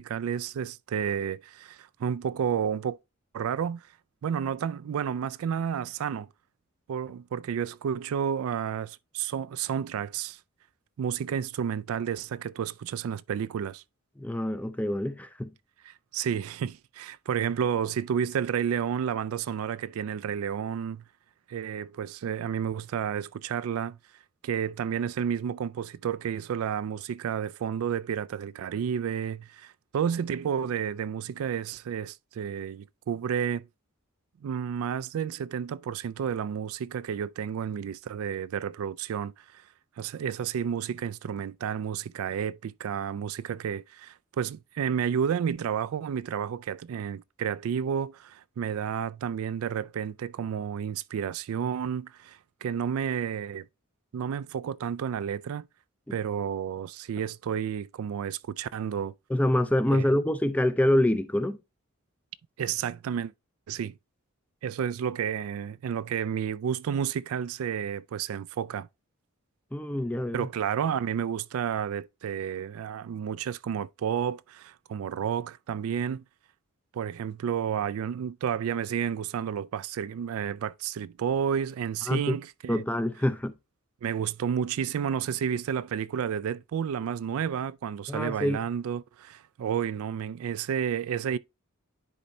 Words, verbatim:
musical es este un poco, un poco raro. Bueno, no tan, bueno, más que nada sano, por- porque yo escucho ah, so- soundtracks, música instrumental de esta que tú escuchas en las películas. Ah, ok, vale. Sí, por ejemplo, si tuviste El Rey León, la banda sonora que tiene El Rey León, eh, pues eh, a mí me gusta escucharla, que también es el mismo compositor que hizo la música de fondo de Piratas del Caribe. Todo ese tipo de, de música es, este, cubre más del setenta por ciento de la música que yo tengo en mi lista de, de reproducción. Es, es así, música instrumental, música épica, música que pues eh, me ayuda en mi trabajo, en mi trabajo que- eh, creativo, me da también de repente como inspiración, que no me, no me enfoco tanto en la letra, pero sí estoy como escuchando. O sea, más, a- más a lo eh, musical que a lo lírico, ¿no? exactamente, sí. Eso es lo que, en lo que mi gusto musical se, pues, se enfoca. Mm, ya Pero veo. claro, a mí me gusta de, de, ah, muchas como pop, como rock también. Por ejemplo, hay un- todavía me siguen gustando los Backstreet, eh, Backstreet Boys, Ah, sí, NSYNC, que total. me gustó muchísimo. No sé si viste la película de Deadpool, la más nueva, cuando sale Ah, sí. bailando. Hoy no, men, ese, ese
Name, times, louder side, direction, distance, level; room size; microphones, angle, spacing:
voice 1, 0.0-3.0 3.3-3.9 4.2-6.3 6.9-10.4 11.0-13.8 15.8-21.0 21.5-24.0 24.4-33.7 34.4-39.6 40.0-53.7 54.1-55.6 56.1-59.1 59.9-60.0 62.6-63.3 63.7-64.0 64.6-68.9 70.3-76.2 76.9-82.8 84.0-91.4, right 8 dB, 80° right, 0.3 m, -31 dB
voice 2, 14.2-15.5 59.3-61.6 69.7-70.5 82.1-82.4 82.7-83.5 88.1-88.6, left 1 dB, 5° left, 0.4 m, -26 dB
10.0 x 4.2 x 2.7 m
head